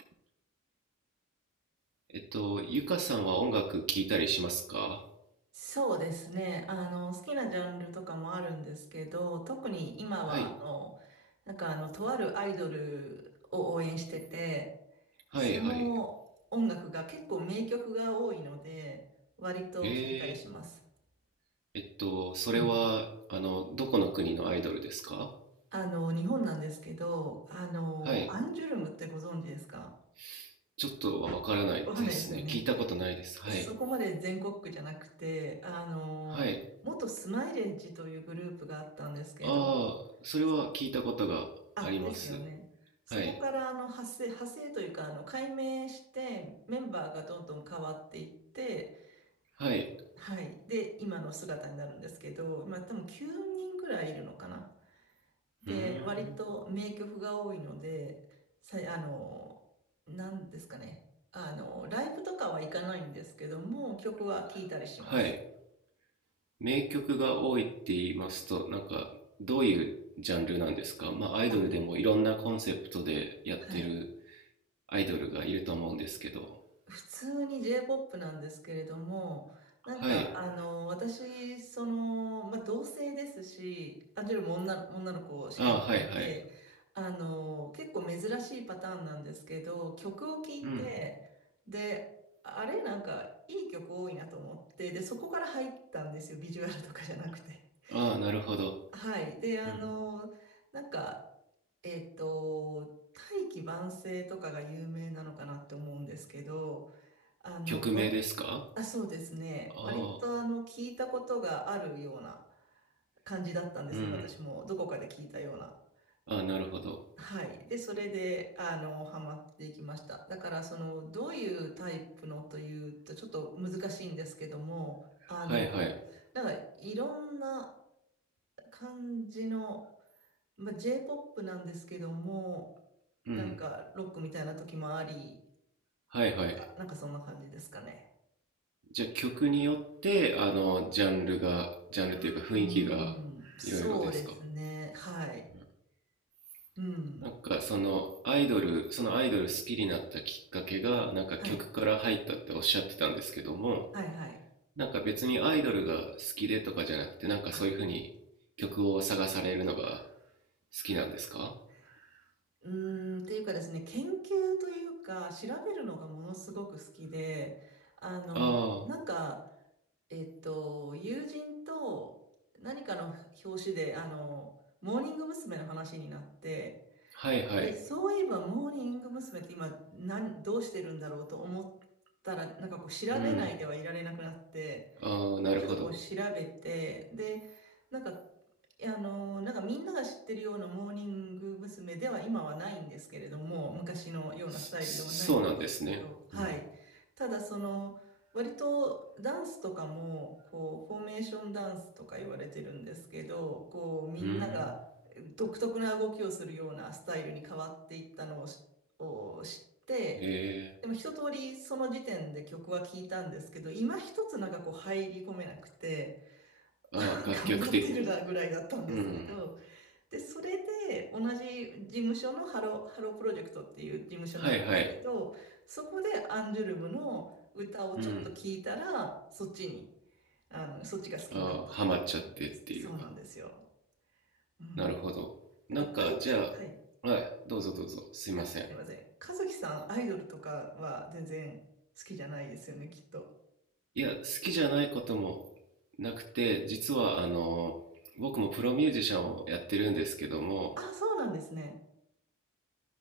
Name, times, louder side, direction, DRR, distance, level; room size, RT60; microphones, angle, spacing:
voice 1, 2.1-5.0 10.3-10.5 15.3-15.8 19.8-20.4 21.7-25.3 28.0-28.3 30.2-30.5 30.8-33.7 36.3-36.6 39.4-41.5 41.8-42.4 43.1-43.4 49.6-49.9 55.7-56.3 65.0-65.4 66.6-69.1 69.4-69.9 70.2-74.4 74.9-76.6 80.0-80.3 85.6-86.3 90.6-90.9 97.9-98.7 99.7-99.8 107.7-108.6 109.7-110.2 113.9-114.3 116.3-117.0 125.5-125.9 133.3-133.5 136.1-136.6 138.9-143.1 143.4-144.2 147.2-153.9 154.8-158.1 158.6-160.0 160.7-161.5 161.9-162.1 168.3-168.8 177.1-177.7 183.1-183.5 185.0-185.9 194.5-196.0 196.3-196.5 204.2-204.7 210.2-210.7 216.9-217.8 218.9-219.4 224.4-224.9 228.0-228.3 231.3-233.1 234.8-235.3 235.7-236.5 237.0-238.7 244.0-245.4 246.0-247.7 248.1-250.8, right 4 dB, 85° right, 1 dB, 0.6 m, -32 dB
voice 2, 5.5-13.2 13.5-14.7 15.5-16.1 16.5-19.0 19.4-20.8 22.5-22.7 25.7-29.9 31.9-32.6 33.5-36.4 36.8-39.7 41.8-42.6 43.1-48.3 48.5-49.2 50.2-54.7 54.9-55.0 55.7-58.1 58.6-59.5 60.1-61.0 61.3-65.2 71.5-71.6 73.6-73.9 76.9-91.1 91.7-92.0 92.4-97.6 97.8-98.1 98.9-101.1 101.8-102.9 103.1-107.1 107.4-108.0 108.8-112.4 113.3-115.7 117.2-124.9 125.3-125.9 126.3-127.7 128.7-129.8 130.6-132.6 133.3-135.3 136.6-138.0 142.1-145.4 146.8-147.2 151.4-151.6 153.9-154.4 157.5-157.6 162.6-169.4 170.1-172.1 172.6-174.5 174.8-176.7 177.0-177.2 177.6-181.7 182.2-184.8 185.5-188.2 188.8-195.5 196.0-197.9 198.3-204.7 205.2-208.6 209.0-209.6 209.9-210.4 210.8-216.6 217.0-219.0 219.3-224.6 225.0-227.2 227.5-229.8 230.5-231.6 232.4-232.5 232.8-233.5 234.6-234.9 235.7-236.2 236.5-236.7 238.7-241.6 242.1-243.2 250.8-251.7, right 2 dB, 55° right, -1 dB, 1.8 m, -38 dB
12.0 x 6.0 x 2.3 m, 0.79 s
head